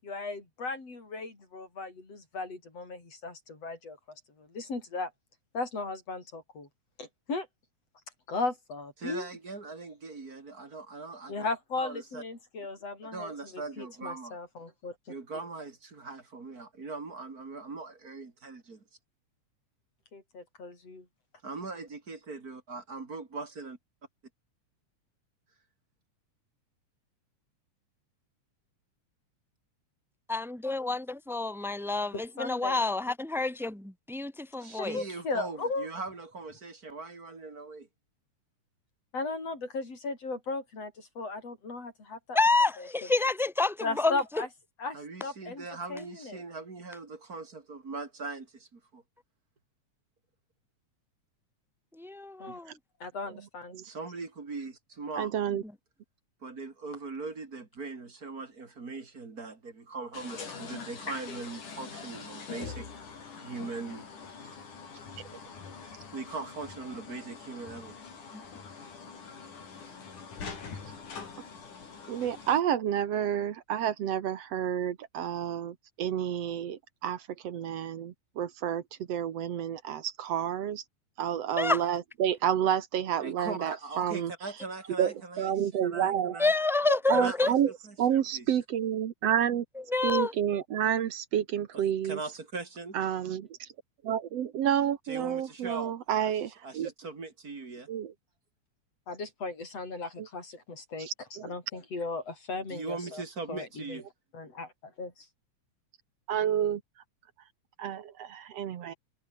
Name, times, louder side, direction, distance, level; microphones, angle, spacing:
voice 1, 0.0-4.0 4.4-5.1 5.5-6.7 7.0-7.5 8.3-9.3 11.3-15.0 20.1-21.1 32.1-32.8 34.8-35.9 39.1-42.4 42.8-42.9 43.8-44.5 44.8-45.6 45.9-46.4 52.4-52.6 53.0-53.8 99.1-101.1 101.4-103.2 103.5-104.0 104.3-105.3, left 3 dB, 50° left, 7.1 m, -36 dB
voice 2, 9.0-11.3 11.8-12.2 13.0-14.4 15.1-18.8 21.4-23.8 34.6-37.9 44.9-49.0 53.8-55.3 56.4-62.9 63.4-64.0 66.1-68.0 68.7-68.9 69.8-70.0 83.2-86.5 87.1-87.6 87.8-88.5 91.7-93.0 95.1-95.9 96.2-97.9 102.7-104.1, right 3 dB, 30° right, 2.8 m, -40 dB
voice 3, 30.3-35.0 42.3-44.1 52.0-52.7 81.6-81.8 86.4-87.5 89.9-90.3, left 3 dB, ahead, 0.8 m, -28 dB
voice 4, 55.2-55.6 72.1-78.8 79.1-80.8 81.2-84.3 85.0-86.4 86.9-87.7 88.0-89.6 90.0-92.2 92.9-93.7 94.0-96.9 97.9-98.1 100.2-100.3 101.1-101.5 106.3-106.8 107.8-108.9, right 9 dB, 60° right, 2.2 m, -30 dB
sound 1, 60.1-72.6, left 5 dB, 80° left, 6.0 m, -44 dB
omnidirectional pair, 3.5 m